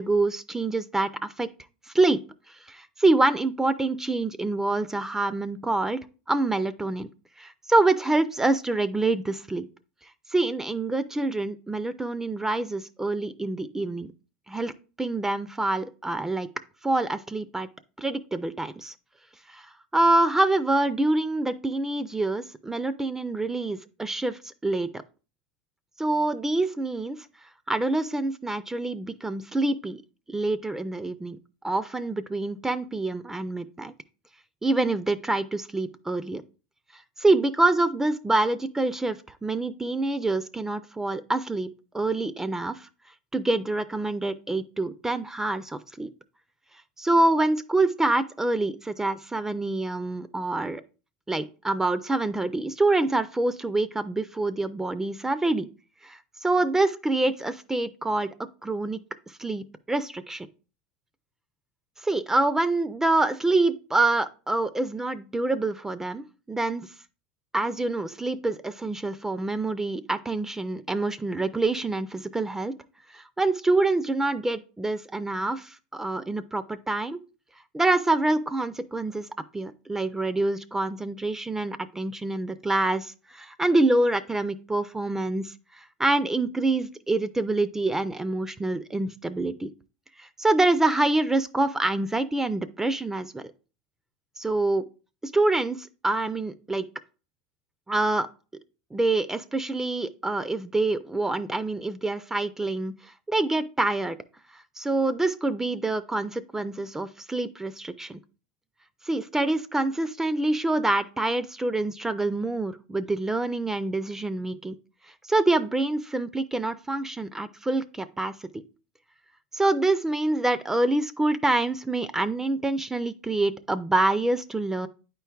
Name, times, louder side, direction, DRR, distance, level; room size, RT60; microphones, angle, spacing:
voice 1, 0.0-1.5 1.9-2.2 2.7-6.0 6.3-7.1 7.4-9.7 10.3-14.1 14.5-14.7 15.0-16.5 16.8-17.7 18.0-18.9 19.5-24.9 26.0-27.3 27.7-30.0 30.3-31.4 31.6-33.9 34.6-36.4 37.2-41.7 41.9-42.9 43.3-46.1 47.0-50.8 51.3-55.7 56.0-59.0 59.4-60.5 62.0-66.9 67.5-72.7 73.1-77.2 77.7-79.3 79.5-89.7 90.2-93.5 94.4-94.8 95.2-96.9 97.9-98.3 98.9-104.2 104.5-108.2 109.0-114.8 115.3-118.6 119.5-124.9, right 2 dB, 10° right, 14 dB, 0.4 m, -26 dB
8.9 x 4.5 x 2.3 m, 0.34 s
hypercardioid pair, 100°, 4 cm